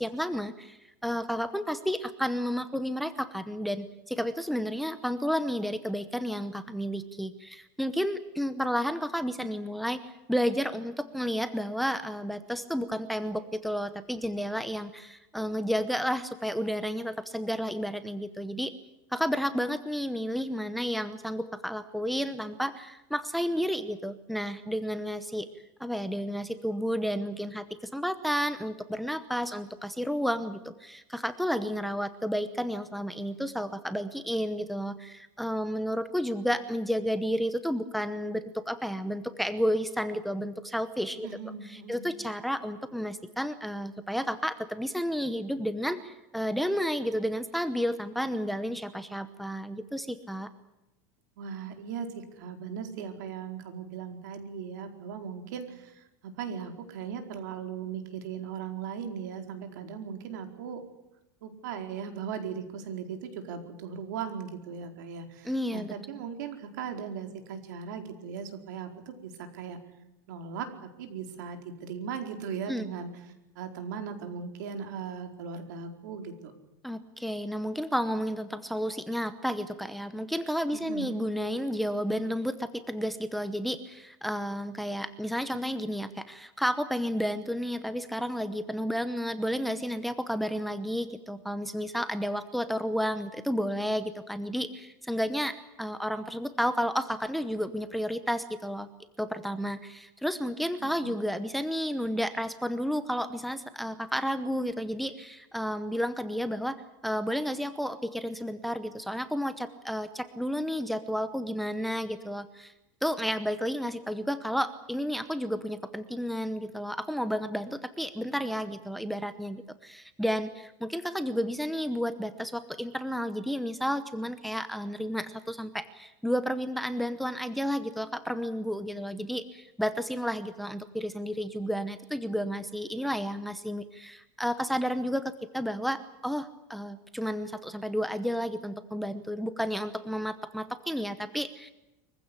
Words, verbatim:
yang sama, eee, Kakak pun pasti akan memaklumi mereka kan, dan sikap itu sebenarnya pantulan nih dari kebaikan yang Kakak miliki. Mungkin perlahan Kakak bisa nih mulai belajar untuk melihat bahwa, eee, batas tuh bukan tembok gitu loh, tapi jendela yang, eee, ngejagalah supaya udaranya tetap segar lah ibaratnya gitu. Jadi Kakak berhak banget nih milih mana yang sanggup Kakak lakuin tanpa maksain diri gitu. Nah, dengan ngasih apa ya, dengan ngasih tubuh dan mungkin hati kesempatan untuk bernapas, untuk kasih ruang gitu. Kakak tuh lagi ngerawat kebaikan yang selama ini tuh selalu Kakak bagiin gitu loh. Eee, menurutku juga menjaga diri itu tuh bukan bentuk apa ya, bentuk keegoisan gitu loh, bentuk selfish gitu tuh. Mhm. Itu tuh cara untuk memastikan, eee, supaya Kakak tetap bisa nih hidup dengan, eee, damai gitu, dengan stabil tanpa ninggalin siapa-siapa, gitu sih, Kak. Wah, iya sih Kak, bener sih apa yang kamu bilang tadi ya, bahwa mungkin apa ya, aku kayaknya terlalu mikirin orang lain ya, sampai kadang mungkin aku lupa ya bahwa diriku sendiri itu juga butuh ruang gitu ya Kak ya. Iya, Nah, tapi betul. mungkin Kakak ada nggak sih Kak cara gitu ya, supaya aku tuh bisa kayak nolak tapi bisa diterima gitu ya Mmm. dengan eh, teman atau mungkin eh, keluarga aku gitu. Oke, nah mungkin kalau ngomongin tentang solusi nyata gitu Kak ya, mungkin Kakak bisa nih Mhm. gunain jawaban lembut tapi tegas gitu loh. Jadi, mmm, kayak misalnya contohnya gini ya, kayak, "Kak aku pengen bantu nih, tapi sekarang lagi penuh banget, boleh nggak sih nanti aku kabarin lagi?" Gitu. Kalau misal-misal ada waktu atau ruang gitu, itu boleh gitu kan. Jadi seenggaknya, eee, orang tersebut tahu kalau, oh Kakak tuh juga punya prioritas gitu loh, itu pertama. Terus mungkin Kakak juga bisa nih nunda respon dulu kalau misalnya se eee, Kakak ragu gitu. Jadi, mmm, bilang ke dia bahwa, eee, "Boleh nggak sih aku pikirin sebentar?" Gitu, "Soalnya aku mau cat eee, cek dulu nih jadwalku gimana," gitu loh. Itu kayak balik lagi ngasih tahu juga kalau, "Ini nih aku juga punya kepentingan," gitu loh, "Aku mau banget bantu tapi bentar ya," gitu loh ibaratnya gitu. Dan mungkin Kakak juga bisa nih buat batas waktu internal. Jadi misal cuman kayak, eee, nerima satu sampai dua permintaan bantuan aja lah gitu loh Kak per minggu gitu loh. Jadi batasin lah gitu loh untuk diri sendiri juga. Nah itu tuh juga ngasih inilah ya, ngasih Eee, kesadaran juga ke kita bahwa, oh, eee, cuman satu sampai dua aja lah gitu untuk ngebantuin, bukannya untuk mematok-matokin ya, tapi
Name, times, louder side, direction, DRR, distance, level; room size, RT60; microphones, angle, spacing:
voice 1, 0.0-18.7 19.1-25.5 25.8-41.3 41.6-50.5 65.4-65.9 72.7-72.9 76.8-98.9 99.2-106.8 107.0-112.7 113.0-141.7, equal, ahead, 11 dB, 0.9 m, -31 dB
voice 2, 41.2-42.1 51.4-60.8 61.4-69.8 70.3-73.1 73.5-76.5 80.7-81.1 100.8-101.2, right 7 dB, 75° right, 5 dB, 4.5 m, -38 dB
24.0 x 15.5 x 9.9 m, 0.94 s
supercardioid pair, 165°, 10 cm